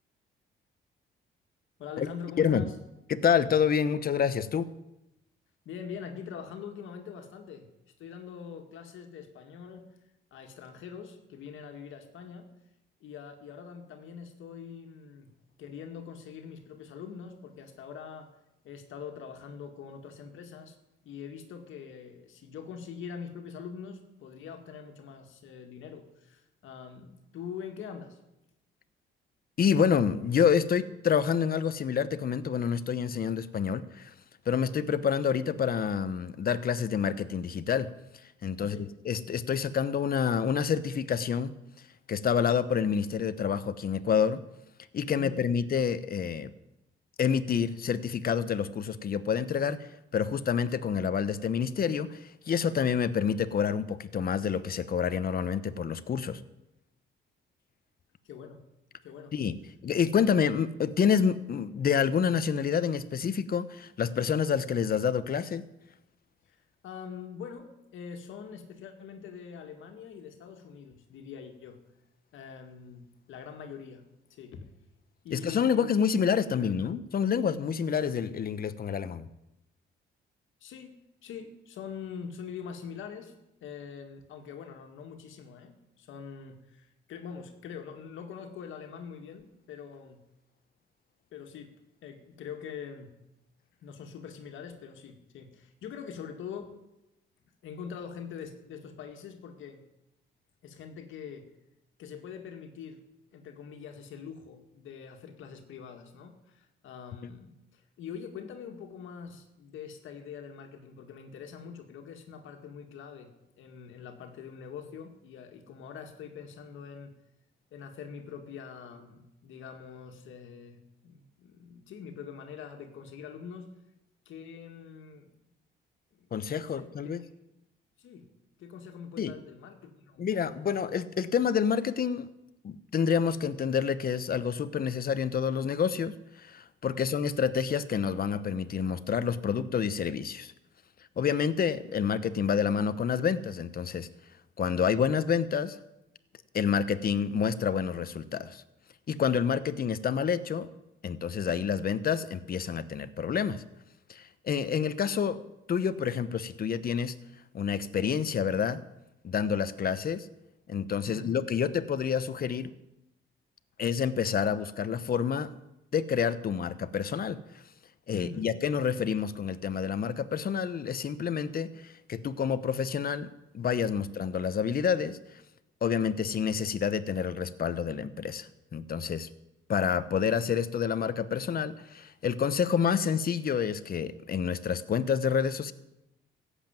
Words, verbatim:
Hola Hola, Alejandro, ¿cómo Guillermo. estás? ¿Qué tal? ¿Todo bien? Muchas gracias. ¿Tú? Bien, bien, aquí trabajando últimamente bastante. Estoy dando clases de español a extranjeros que vienen a vivir a España y, a- y ahora tam- también estoy mm, queriendo conseguir mis propios alumnos porque hasta ahora he estado trabajando con otras empresas y he visto que si yo consiguiera mis propios alumnos podría obtener mucho más eh, dinero. Am, ¿tú en qué andas? Y bueno, yo estoy trabajando en algo similar, te comento, bueno, no estoy enseñando español, pero me estoy preparando ahorita para mm, dar clases de marketing digital. ¿Ah, Entonces, sí? est- estoy sacando una, una certificación que está avalada por el Ministerio de Trabajo aquí en Ecuador y que me Ujú. permite eh, emitir certificados de los cursos que yo pueda entregar, pero justamente con el aval de este ministerio, y eso también me permite cobrar un poquito más de lo que se cobraría normalmente por los cursos. Qué bueno, qué bueno. Sí, y cuéntame, mm, ¿tienes mm, de alguna nacionalidad en específico las personas a las que les has dado clase? Am, bueno, eh, son especialmente de Alemania y de Estados Unidos, diría yo. Em, la gran mayoría, sí. Es que son lenguajes muy Y similares también, dime. ¿no? Son lenguas muy similares el, el inglés con el alemán. Sí, sí, son, son idiomas similares, eh, aunque bueno, no, no muchísimo, ¿eh? Son, cre- vamos, creo, no, no conozco el alemán muy bien, pero, pero sí, eh, creo que no son súper similares, pero sí, sí. Yo creo que sobre todo he encontrado gente de, est- de estos países porque es gente que, que se puede permitir, entre comillas, ese lujo de hacer clases privadas, ¿no? Am, y oye, cuéntame un poco más de esta idea del marketing, porque me interesa mucho, creo que es una parte muy clave en, en la parte de un negocio y, a- y como ahora estoy pensando en, en hacer mi propia, digamos, eh, sí, mi propia manera de conseguir alumnos, ¿qué, mm, no Consejo, sé, tal qué, vez. sí, ¿qué consejo me puedes dar Sí, del marketing? O- mira, bueno, el, el tema del marketing tendríamos que entenderle que es algo súper necesario en todos los negocios, porque son estrategias que nos van a permitir mostrar los productos y servicios. Obviamente, el marketing va de la mano con las ventas, entonces, cuando hay buenas ventas, el marketing muestra buenos resultados. Y cuando el marketing está mal hecho, entonces ahí las ventas empiezan a tener problemas. Eh, en el caso tuyo, por ejemplo, si tú ya tienes una experiencia, ¿verdad? Dando las clases, entonces Ujú. lo que yo te podría sugerir es empezar a buscar la forma de crear tu marca personal. Eh, ¿y Ujú. a qué nos referimos con el tema de la marca personal? Es simplemente que tú como profesional vayas mostrando las habilidades, obviamente sin necesidad de tener el respaldo de la empresa. Entonces, para poder hacer esto de la marca personal, el consejo más sencillo es que en nuestras cuentas de redes sociales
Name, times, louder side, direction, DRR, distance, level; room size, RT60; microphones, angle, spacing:
voice 1, 1.8-2.8 5.7-7.7 8.0-9.9 10.3-12.5 13.0-15.3 15.6-18.3 18.6-20.8 21.0-28.2 38.6-38.9 45.2-45.5 58.2-58.6 59.0-59.4 66.5-71.8 72.3-74.7 75.2-75.8 76.5-77.0 80.6-83.3 83.6-90.2 91.3-91.7 92.0-93.1 93.8-96.7 97.6-99.8 100.6-101.5 102.0-103.0 103.3-117.1 117.7-123.7 124.3-125.3 126.1-126.3 126.6-127.1 128.0-128.3 128.6-130.3 136.9-137.1 161.0-161.4 168.1-168.5, left 7 dB, 80° left, 5 dB, 2.0 m, -44 dB
voice 2, 3.1-4.7 29.6-34.1 34.5-37.9 38.4-41.6 42.1-44.4 44.9-46.5 47.2-56.4 59.3-59.6 59.8-65.6 75.3-79.3 126.3-127.2 129.2-129.3 130.2-132.3 132.6-140.5 141.2-144.1 144.6-145.8 146.5-148.6 149.1-150.7 151.0-153.6 154.1-155.4 155.7-157.1 157.5-158.8 159.2-160.3 160.7-162.7 163.8-165.5 165.9-167.4 168.1-173.3 173.5-175.2 175.8-179.3 179.7-185.7, left 7 dB, 50° left, 14 dB, 1.0 m, -28 dB
15.0 x 8.3 x 9.0 m, 0.91 s
cardioid pair, 90°, 20 cm